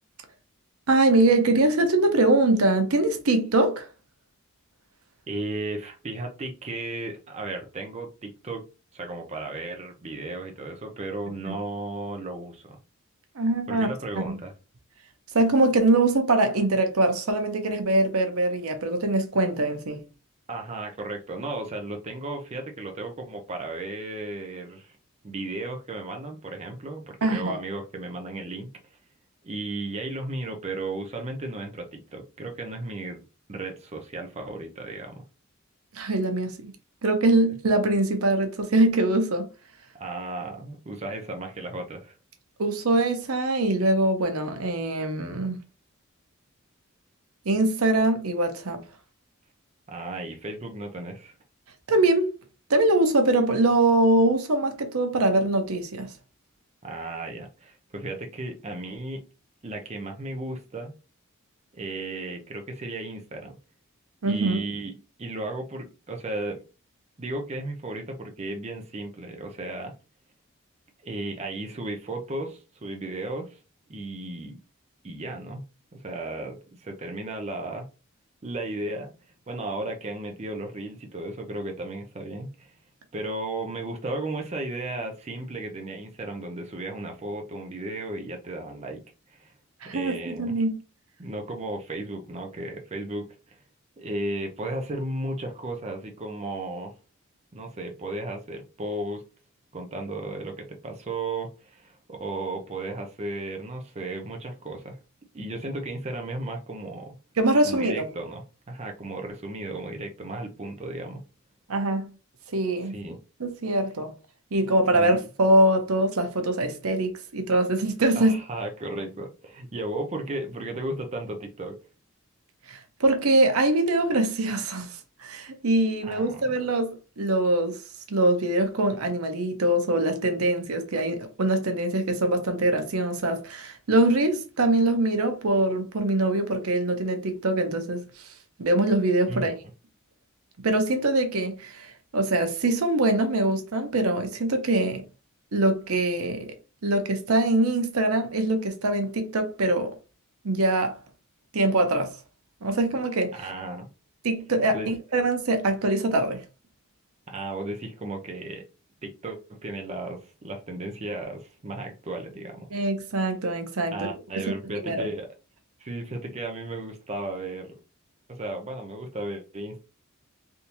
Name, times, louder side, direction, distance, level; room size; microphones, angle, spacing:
voice 1, 0.9-3.9 11.5-11.6 13.4-13.9 14.3-14.4 15.3-20.0 27.2-27.6 35.9-36.7 37.0-39.5 42.6-45.6 47.5-48.8 51.9-52.3 52.7-56.1 64.2-64.6 89.8-90.7 107.4-108.0 111.7-112.1 112.5-113.0 113.4-114.1 114.5-118.3 122.7-124.9 125.2-127.8 128.1-138.3 138.6-139.5 140.6-145.0 145.5-146.5 146.8-149.9 150.4-151.0 151.5-152.1 152.6-153.3 154.2-156.4 162.7-163.9 164.9-165.1, right 2 dB, 85° right, 0.8 m, -23 dB
voice 2, 5.3-8.6 8.9-12.8 13.7-14.5 20.5-25.0 25.2-28.7 29.4-33.2 33.5-35.2 39.9-42.2 49.9-51.4 56.8-59.2 59.6-60.9 61.7-63.6 64.2-66.6 67.2-69.9 71.0-73.6 73.9-74.6 75.0-75.6 75.9-77.9 78.4-79.1 79.5-82.8 83.1-89.0 89.3-89.5 89.8-90.6 91.2-93.6 94.0-96.9 97.5-99.2 99.7-105.0 105.3-107.2 107.6-111.2 112.8-113.2 114.9-115.1 118.1-121.8 126.0-126.5 139.3-139.6 153.3-153.9 154.7-154.9 157.3-158.6 159.0-162.7 163.9-165.3 165.8-167.8 168.3-169.8, right 2 dB, 30° right, 0.6 m, -34 dB
3.5 x 2.7 x 2.9 m
head